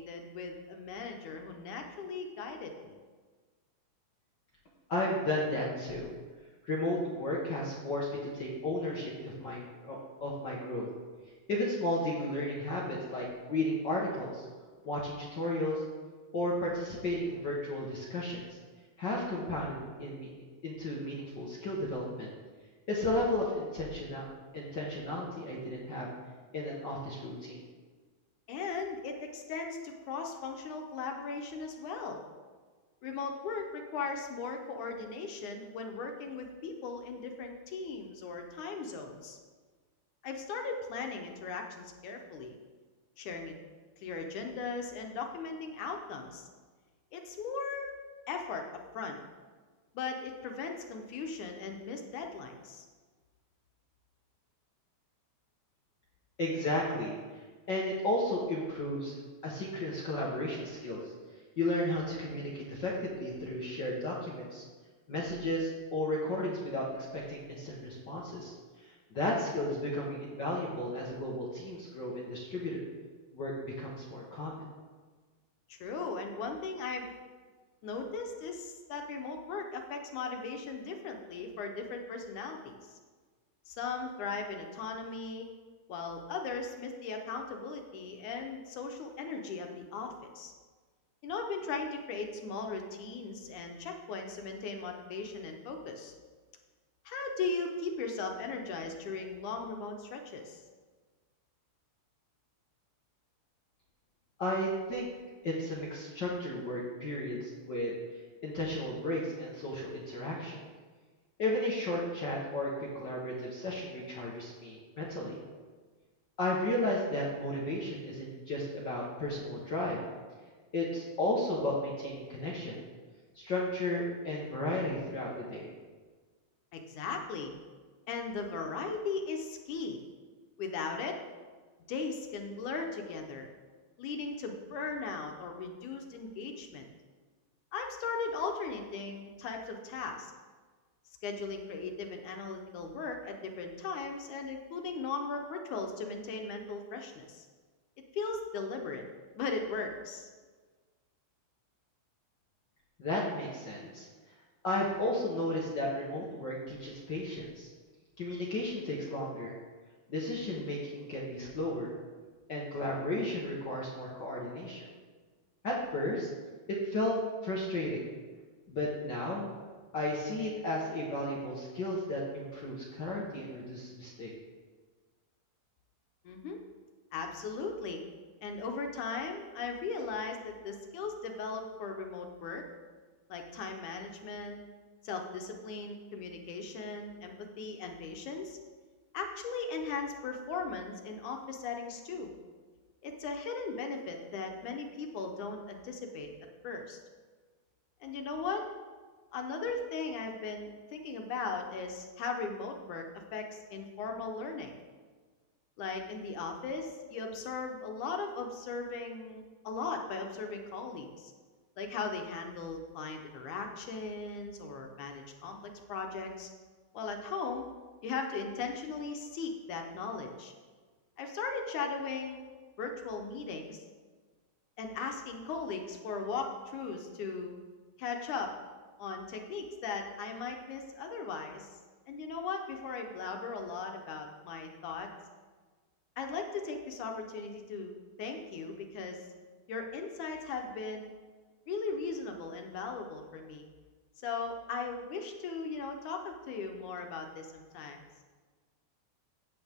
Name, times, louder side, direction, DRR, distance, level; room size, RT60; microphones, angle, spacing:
voice 1, 0.0-3.0 28.5-32.2 33.0-39.4 40.2-42.6 43.2-43.6 44.0-46.5 47.1-47.9 48.3-49.2 49.9-52.9 75.7-77.1 77.8-83.0 83.7-85.5 85.9-90.5 91.2-96.1 97.1-100.6 126.7-127.5 128.1-130.0 130.6-131.2 131.9-133.5 134.0-136.9 137.7-140.3 141.2-147.5 148.1-149.0 149.4-150.3 176.2-176.6 177.1-178.0 178.4-182.7 183.3-184.6 185.0-188.6 189.1-192.3 193.0-196.3 196.6-197.0 198.0-198.7 199.3-203.1 203.3-204.8 205.8-211.3 211.8-216.5 216.9-217.7 218.0-220.5 221.2-222.4 222.8-223.8 224.8-227.6 228.0-228.5 229.0-231.7 232.1-235.1 236.2-239.3 239.7-241.1 241.7-243.7 244.2-248.0, left 4 dB, 70° left, 4 dB, 2.1 m, -38 dB
voice 2, 4.9-6.1 6.6-10.9 11.5-14.4 14.8-15.8 16.3-18.6 19.0-20.3 20.6-22.3 22.9-24.2 24.5-26.1 26.5-27.6 56.4-59.2 59.4-61.1 61.6-64.6 65.1-72.8 73.3-74.6 104.4-105.1 105.4-110.6 111.4-115.4 116.4-120.0 120.7-122.8 123.3-125.7 153.0-154.1 154.6-157.7 158.2-159.6 160.1-161.9 162.5-164.9 165.6-166.3 166.7-167.1 167.4-168.1 168.7-169.5 169.9-174.3, left 1 dB, 90° left, -4 dB, 0.9 m, -34 dB
15.0 x 8.6 x 3.6 m, 1.4 s
omnidirectional pair, 4.3 m